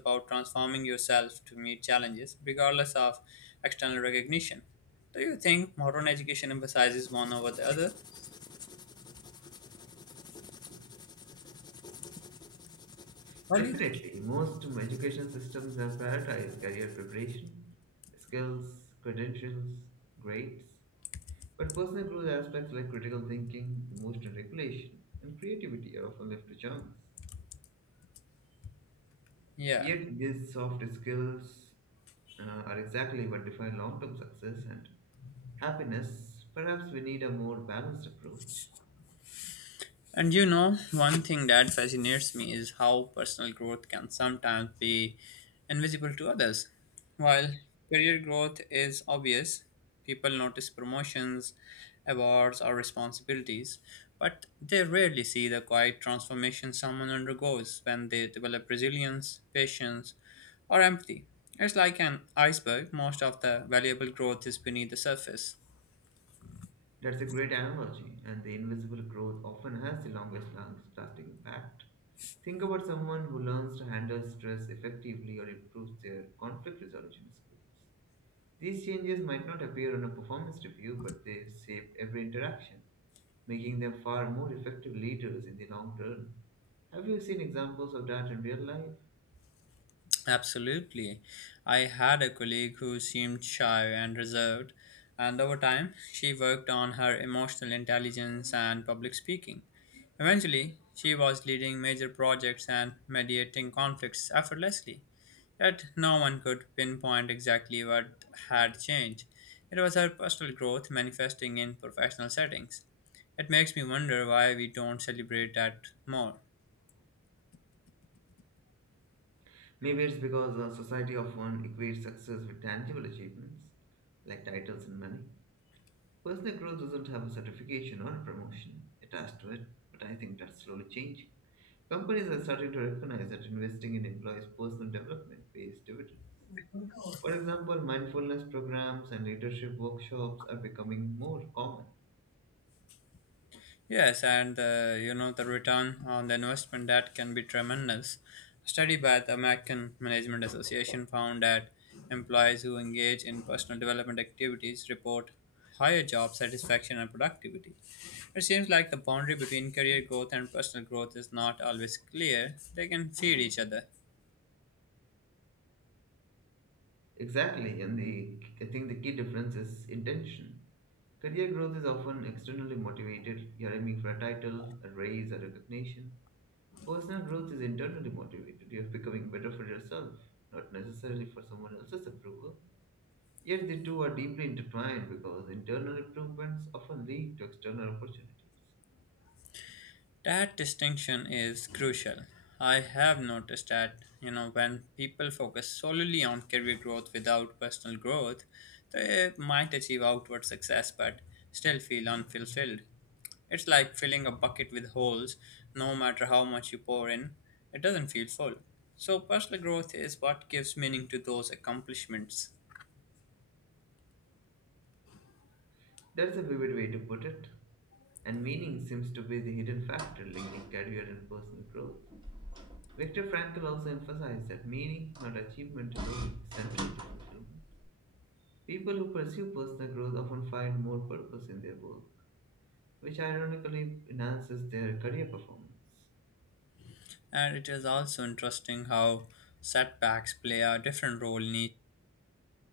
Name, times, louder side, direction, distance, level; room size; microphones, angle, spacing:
voice 1, 0.0-4.6 5.1-8.3 13.5-13.8 29.6-29.9 35.2-35.5 38.4-38.6 39.3-39.9 40.1-46.6 47.2-47.6 47.9-49.6 50.1-61.2 61.5-65.5 66.5-66.6 72.2-72.3 90.1-99.6 99.9-105.0 105.6-112.8 113.4-115.8 116.1-116.4 136.5-137.2 143.5-155.3 155.8-163.8 189.5-189.9 190.2-192.3 192.6-201.2 201.5-202.8 203.5-207.3 207.7-208.6 209.0-212.5 237.3-239.3 239.6-241.7, left 6 dB, 65° left, 0.6 m, -31 dB
sound 1, 6.8-17.5, left 5 dB, 20° left, 0.4 m, -52 dB
voice 2, 13.3-17.7 18.3-19.9 20.2-20.7 21.6-27.0 29.8-31.7 32.4-35.0 35.6-38.7 67.0-71.8 72.4-77.3 78.6-82.8 83.5-86.3 86.9-89.0 119.5-123.7 124.3-125.3 126.2-131.3 131.6-136.2 137.2-141.9 167.2-170.7 171.2-176.2 176.9-180.3 180.5-182.6 183.4-188.3 216.1-217.6 218.2-222.1 223.0-227.6 228.7-232.1 233.0-235.7, right 4 dB, 90° right, 0.7 m, -38 dB
sound 2, 219.5-227.8, equal, 25° right, 1.7 m, -46 dB
10.0 x 5.0 x 4.2 m
head